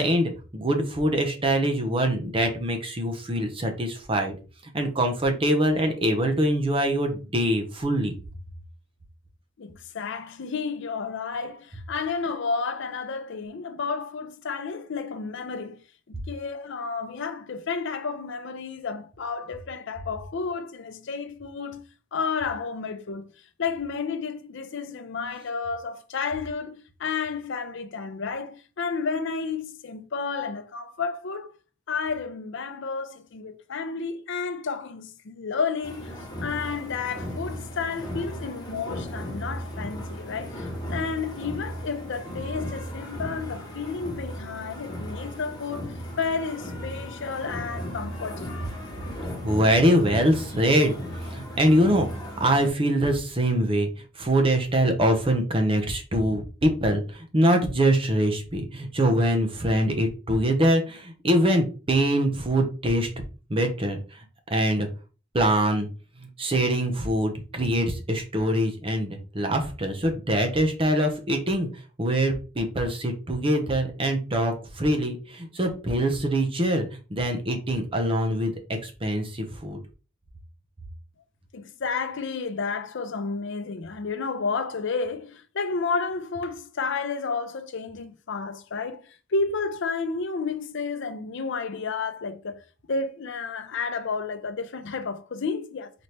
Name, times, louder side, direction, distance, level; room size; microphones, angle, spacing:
voice 1, 0.0-4.4 4.7-8.1 49.4-50.9 51.3-52.1 52.4-53.9 54.2-63.1 63.5-64.0 64.5-64.9 65.3-65.9 66.4-71.7 72.0-76.8 77.1-78.5 78.8-79.8, right 1 dB, 25° right, 0.8 m, -23 dB
voice 2, 9.6-15.8 16.1-21.8 22.1-23.3 23.6-31.5 31.9-48.5 81.5-89.0 89.3-95.9, left 4 dB, 60° left, 0.6 m, -31 dB
sound 1, 35.8-52.7, equal, 20° left, 1.5 m, -36 dB
4.1 x 3.0 x 3.3 m
head